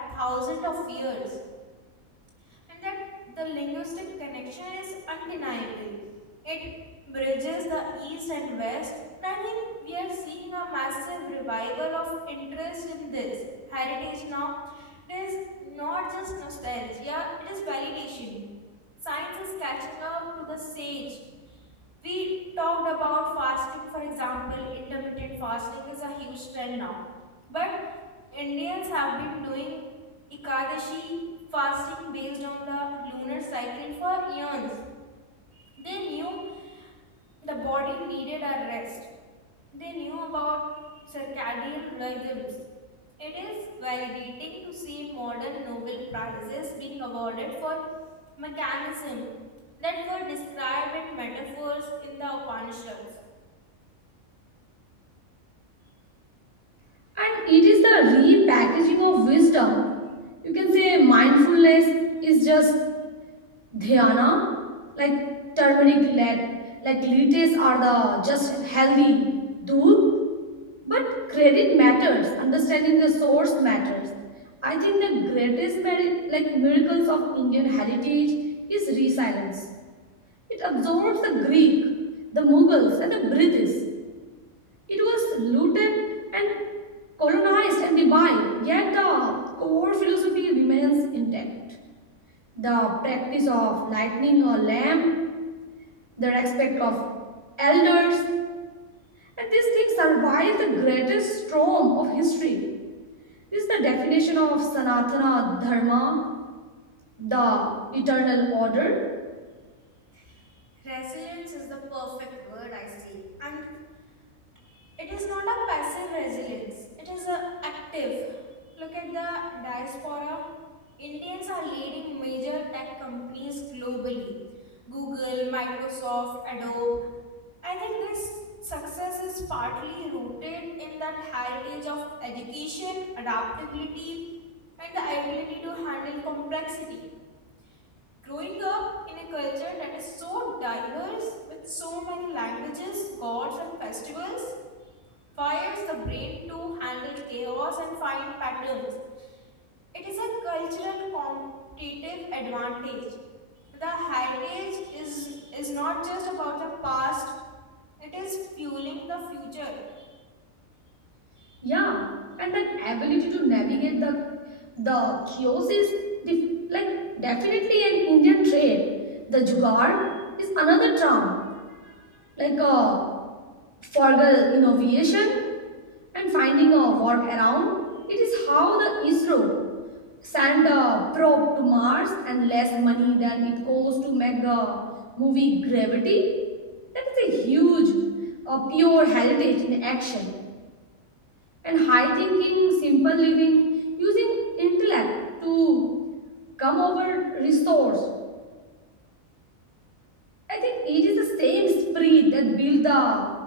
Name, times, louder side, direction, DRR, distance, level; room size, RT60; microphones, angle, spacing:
voice 1, 0.1-1.3 2.7-2.9 3.3-5.9 6.4-6.6 7.1-8.9 9.2-13.3 13.7-15.4 15.6-18.4 19.0-21.2 22.0-22.3 22.6-27.0 27.5-27.7 28.3-29.8 30.4-31.2 31.5-34.7 35.8-36.9 37.4-38.8 39.7-40.6 40.9-42.5 43.2-47.8 48.4-49.3 49.8-53.0 110.8-113.7 115.0-116.7 117.0-118.4 118.8-120.4 121.0-124.3 124.9-127.0 127.6-128.3 128.6-134.2 134.8-137.0 138.2-138.8 139.1-144.5 145.4-148.8 149.9-151.4 151.8-153.0 153.7-157.2 158.0-160.1, equal, 45° right, -3 dB, 7.9 m, -32 dB
voice 2, 57.2-59.9 60.4-61.9 62.2-62.7 63.7-64.4 65.0-65.1 65.6-66.4 66.8-69.2 69.6-70.0 70.8-74.1 74.6-78.3 78.7-79.5 80.6-81.7 82.3-83.7 84.9-85.9 86.3-86.5 87.2-91.5 92.6-95.1 96.2-97.0 97.6-98.2 99.4-102.6 103.5-106.2 107.2-109.0 161.6-162.0 162.4-164.1 164.8-165.9 166.2-166.4 166.7-166.9 167.1-168.8 169.3-170.0 170.4-171.4 172.4-173.1 173.9-175.4 176.1-177.7 178.1-179.5 180.3-184.8 185.2-186.3 186.9-188.0 188.5-190.3 191.6-193.7 194.0-195.1 195.4-195.9 196.6-198.0 200.5-203.3, right 1 dB, 20° right, -1 dB, 5.7 m, -21 dB
23.0 x 18.5 x 7.5 m, 1.4 s
omnidirectional pair, 1.4 m